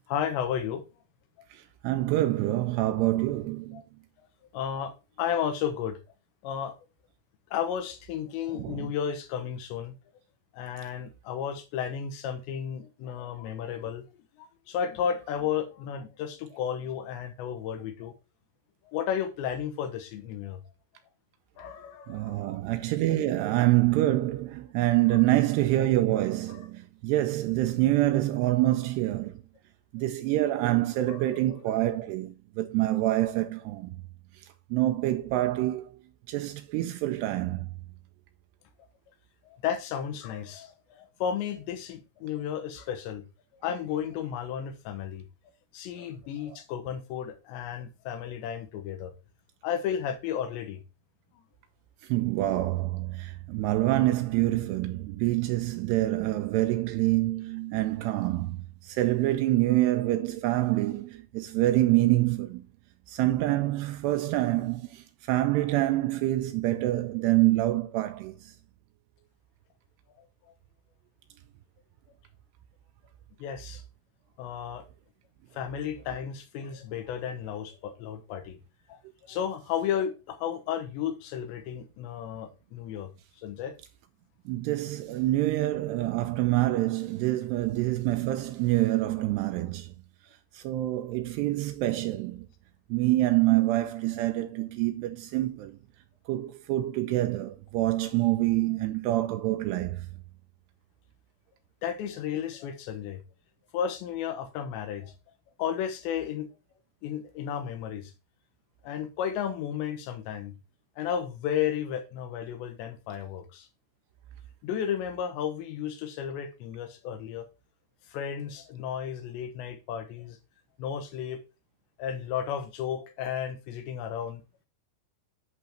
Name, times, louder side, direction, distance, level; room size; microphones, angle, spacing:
voice 1, 0.1-0.8 3.7-3.8 4.5-6.0 6.4-6.7 7.5-9.9 10.5-14.0 14.4-18.1 18.9-20.6 21.6-22.6 25.1-25.2 26.5-26.6 31.1-31.8 39.6-43.2 43.6-45.3 45.7-49.1 49.6-50.8 73.4-73.8 74.4-74.9 75.5-78.6 78.9-83.1 83.4-83.7 101.8-103.2 103.7-105.2 105.6-106.5 107.0-108.1 108.8-110.5 111.0-113.7 114.6-117.5 118.1-120.4 120.8-121.4 122.0-124.4, left 8 dB, 85° left, 3.3 m, -33 dB
voice 2, 1.5-3.8 8.6-8.9 22.1-29.4 29.9-34.0 34.3-36.0 36.3-37.7 52.0-62.6 63.1-68.6 84.5-89.9 90.5-92.5 92.9-95.8 96.3-100.1, right 16 dB, 85° right, 2.5 m, -26 dB
11.0 x 3.7 x 4.4 m
omnidirectional pair, 5.0 m